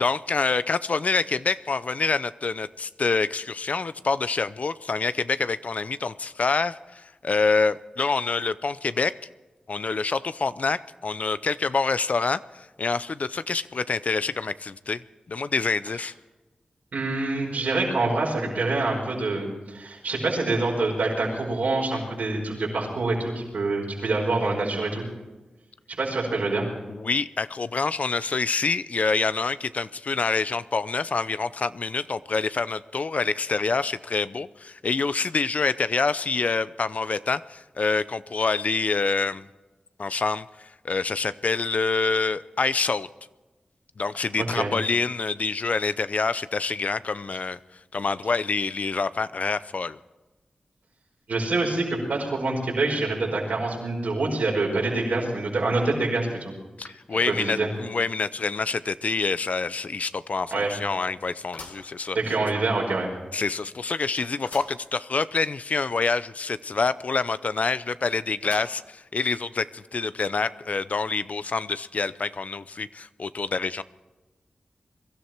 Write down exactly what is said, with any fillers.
Donc, quand, quand tu vas venir à Québec, pour en revenir à notre, notre petite euh, excursion, là, tu pars de Sherbrooke, tu t'en viens à Québec avec ton ami, ton petit frère. Euh, là, on a le pont de Québec, on a le Château Frontenac, on a quelques bons restaurants. Et ensuite de ça, qu'est-ce qui pourrait t'intéresser comme activité? Donne-moi des indices. Hum, je dirais qu'en vrai, ça lui plairait un peu de. Je sais pas, c'est des ordres de- d'ac- d'accrobranche, un peu des trucs de parcours et tout qui peut, qui peut y avoir dans la nature et tout. Je sais pas si tu vois ce que je veux dire. Oui, à Crobranche, on a ça ici. Il y, a- il y en a un qui est un petit peu dans la région de Portneuf, à environ trente minutes. On pourrait aller faire notre tour à l'extérieur, c'est très beau. Et il y a aussi des jeux intérieurs, si euh, par mauvais temps, euh, qu'on pourra aller euh, ensemble. Euh, ça s'appelle euh, Ice Out. Donc, c'est des Ok. trampolines, euh, des jeux à l'intérieur. C'est assez grand comme, euh, comme endroit et les, les enfants raffolent. Je sais aussi que pas trop loin de Québec, j'irais peut-être à quarante minutes de route, il y a le Palais des Glaces, un hôtel, un hôtel des Glaces plutôt, Oui, comme mais, tu nat- disais. ouais, mais naturellement, cet été, euh, ça, ça- il sera pas en Ouais. fonction, hein, il va être fondu, c'est ça. C'est qu'en hiver, ok, ouais. C'est ça. C'est pour ça que je t'ai dit qu'il va falloir que tu te replanifies un voyage aussi cet hiver pour la motoneige, le Palais des Glaces et les autres activités de plein air, euh, dont les beaux centres de ski alpin qu'on a aussi autour de la région.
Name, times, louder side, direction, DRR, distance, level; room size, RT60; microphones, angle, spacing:
voice 1, 0.0-9.1 9.7-15.0 15.3-16.1 26.9-39.5 40.0-43.1 44.0-47.6 47.9-50.0 56.8-62.2 63.3-73.8, left 4 dB, 65° left, 16 dB, 0.6 m, -26 dB
voice 2, 16.9-25.0 25.9-26.7 44.4-44.7 51.3-56.5 57.1-57.7 60.5-60.7 62.1-63.1, right 2 dB, 80° right, -1 dB, 5.3 m, -26 dB
sound 1, 59.3-59.4 59.8-59.9 61.5-62.6 63.1-63.2 64.4-64.9 65.3-65.4 65.6-65.7 68.4-69.1 69.6-69.7 70.7-70.8, left 3 dB, 90° left, 2.1 m, -44 dB
22.5 x 13.0 x 4.6 m, 1.1 s
cardioid pair, 45°, 3 cm